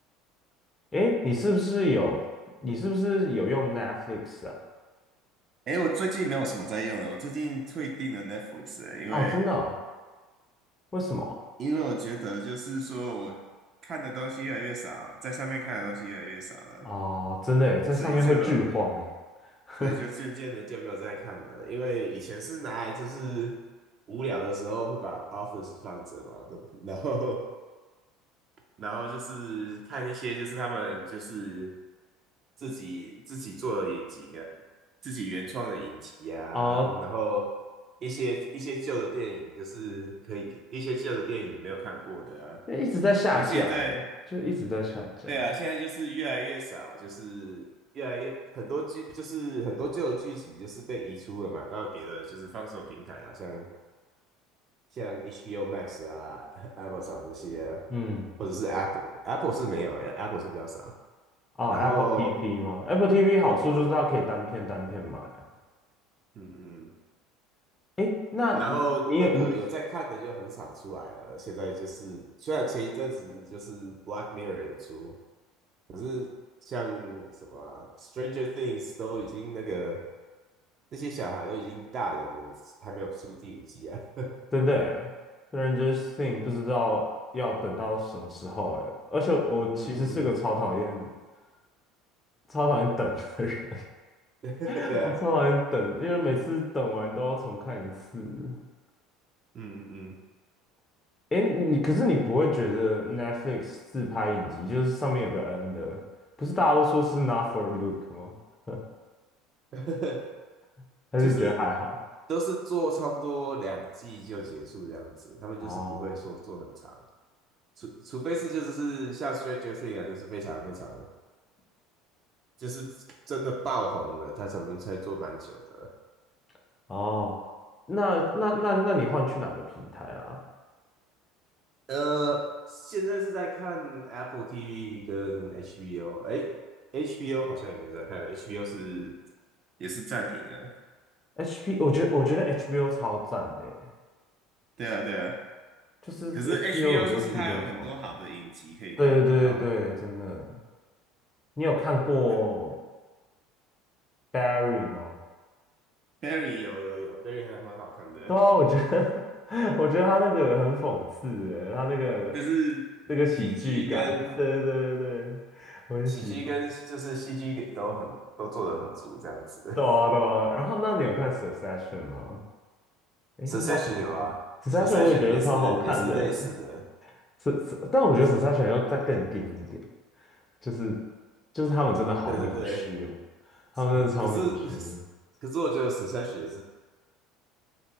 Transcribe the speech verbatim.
哎，你是不是有你是不是有用 Netflix 啊？哎，我最近没有什么在用的，我最近退订了 Netflix，了因哦，真的为哦？为什么？因为我觉得就是说我看的东西越来越少，在上面看的东西越来越少了，哦，真的耶，在所以就上面会剧荒。所以就渐渐的就没有再看了。因为以前是拿来就是无聊的时候会把 Office 放着嘛，对然后然后就是看一些就是他们就是自己自己做的影集啊，自己原创的影集啊，然后然哦，后一些一些旧的电影，就是可以一些旧的电影没有看过的啊。一直在下那现降，在就一直在下降。对啊，现在就是越来越少，就是越来越很多剧，就是很多旧的剧情就是被移出了嘛，到别的就是放手平台啊，像像 H B O Max 啊、Amazon 这些，或嗯，者是 Apple，Apple 是没有的，Apple 是比较少。哦然，Apple T V 后吗？Apple T V 好处就是它可以单片单片买啊。嗯嗯，哎，那然后有有有你也你在看的就很少出来了。现在就是虽然前一阵子就是 Black Mirror 有出，可是像什么啊 Stranger Things 都已经那个那些小孩都已经大人了，还没有出第五季啊。真的耶，Stranger Things 不知道要等到什么时候哎。而且我其实是个超讨厌超讨厌等的人，对啊，我超讨厌等，因为每次等完都要重看一次。嗯嗯，哎，你可是你不会觉得 Netflix 自拍影集就是上面有个 N 的，不是大家都说是 Not for Look 吗？还就是觉得还好？都是做差不多两季就结束这样子，他们就是不会说哦，做很长，除除非是就是像 Stranger Things 啊，就是非常非常就是真的爆红了，他才能才做蛮久的。哦，那那那那你换去哪个平台啊？呃，现在是在看 Apple T V 跟 H B O，哎，H B O 好像也没在看，H B O 是也是暂停了。H P，我觉得我觉得 H B O 超赞的耶，对啊，对啊。就是 可是 H B O H B O 有就是它有很多好的影集可以对对看，然后对对，真的。你有看过 Barry 吗？Barry 有有有，Barry 还蛮好看的，对啊，我觉得我觉得他那个很讽刺的，他那就个是那个喜喜剧剧感，对跟对对对，我很喜喜剧跟欢。就是戏剧都很都做的很足这样子。对啊对啊，然后那你有看 Succession 吗？诶，应该 Succession 有啊，Succession 我也觉，Succession 也得超好是也是类看的，似的，是是，但我觉得 Succession 要再更顶一点，就是就是他们真的好对对扭曲哦，对。他们真的超扭可是曲。可是我觉得 Succession 也是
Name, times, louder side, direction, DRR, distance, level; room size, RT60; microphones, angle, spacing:
voice 1, 0.9-2.2 2.6-4.5 9.1-9.7 10.9-11.3 16.8-19.1 19.7-20.0 36.5-36.9 42.7-44.0 44.3-45.1 57.9-58.3 61.6-65.3 68.0-68.8 69.1-69.5 84.5-85.1 85.5-87.1 87.3-91.1 92.5-93.8 94.7-98.6 101.3-106.0 106.4-108.3 108.7-108.8 111.1-111.8 115.6-116.1 126.9-127.3 127.9-130.4 141.4-143.9 146.1-147.9 149.0-150.6 151.6-152.7 154.3-155.2 158.3-162.4 163.1-166.4 169.8-172.4 173.4-173.8 174.7-176.2 177.5-179.8 180.6-181.0 181.5-183.1 183.8-184.9, left 1 dB, 20° left, 0 dB, 0.5 m, -27 dB
voice 2, 5.7-9.4 11.6-13.4 13.8-16.9 18.0-18.6 19.8-23.6 24.1-27.5 28.8-31.7 32.6-34.5 35.0-37.5 38.0-42.6 43.3-44.0 45.3-47.7 47.9-53.7 54.9-57.9 58.4-60.9 61.7-62.3 63.4-64.0 66.4-66.9 68.5-75.2 75.9-76.3 76.7-80.0 80.9-84.3 89.8-90.3 94.4-95.3 97.9-98.0 99.5-100.2 109.7-110.3 111.2-111.6 112.3-117.0 117.8-121.1 122.6-122.9 123.3-125.9 131.9-136.6 136.9-139.1 139.8-140.7 144.8-145.4 146.3-149.7 152.3-152.4 156.2-158.3 162.3-162.8 163.4-164.4 166.1-169.8 173.5-174.4 174.8-176.9 182.3-182.9 183.9-184.9 185.4-186.6, right 3 dB, 40° right, 0 dB, 0.4 m, -33 dB
2.6 x 2.3 x 2.9 m, 1.3 s
figure-of-eight pair, 65°, 0 cm